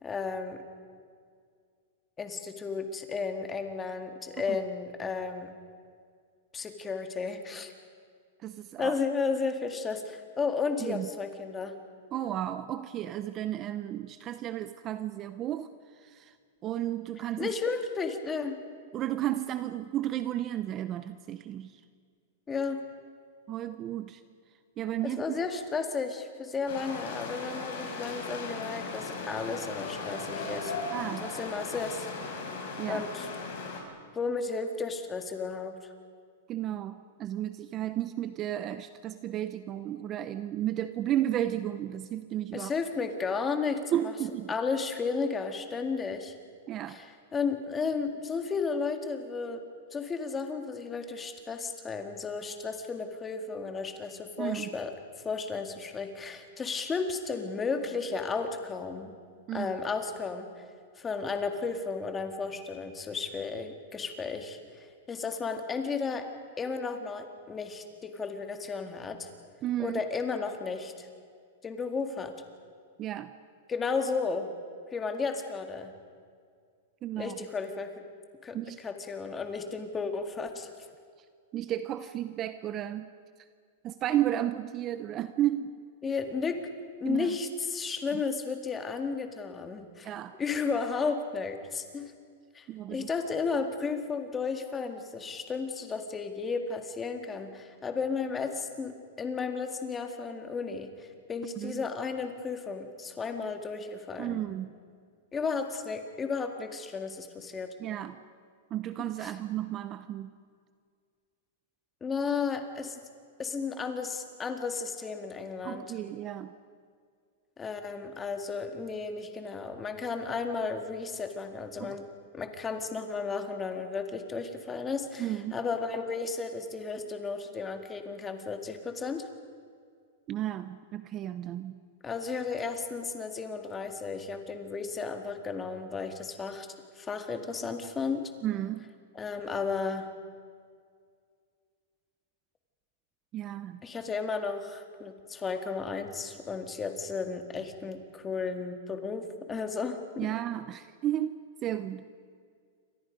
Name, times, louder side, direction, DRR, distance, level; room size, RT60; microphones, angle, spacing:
voice 1, 0.0-0.6 2.2-5.5 6.5-7.7 8.8-11.8 17.4-18.6 22.5-22.8 25.2-30.7 31.2-32.1 32.9-33.3 34.2-35.8 42.5-44.1 44.5-46.3 46.9-49.6 49.9-54.9 55.2-59.1 59.5-60.5 61.0-64.6 65.1-66.3 66.6-69.3 69.8-71.1 71.6-72.3 73.7-74.5 74.9-75.9 77.2-78.0 78.4-80.7 86.0-86.7 87.0-90.1 90.4-92.1 92.5-104.4 105.3-107.7 109.2-109.3 112.0-113.0 113.4-115.9 117.6-122.0 122.3-129.3 132.0-136.7 137.0-138.3 139.1-140.1 143.8-150.3, left 4 dB, 15° left, 6 dB, 2.0 m, -33 dB
voice 2, 8.4-9.0 10.8-11.1 12.1-16.3 16.6-17.5 18.9-21.8 23.5-24.2 24.8-25.2 30.9-31.3 32.7-33.1 36.5-42.7 43.9-44.5 46.7-47.0 54.4-54.7 59.5-59.7 69.6-70.0 73.0-73.3 77.0-77.4 78.5-78.8 81.5-83.1 83.4-83.5 83.8-85.8 87.0-87.4 88.1-88.2 90.0-90.4 92.7-93.1 101.6-101.9 104.2-104.7 107.8-108.2 108.7-110.3 115.6-116.6 121.8-122.0 125.2-125.6 130.3-131.8 138.4-138.9 143.3-143.8 150.2-152.1, right 12 dB, 25° right, 12 dB, 0.7 m, -33 dB
sound 1, 26.7-33.8, left 3 dB, 65° left, 6.3 m, -37 dB
28.5 x 25.5 x 5.3 m, 2.1 s
supercardioid pair, 155°, 0 cm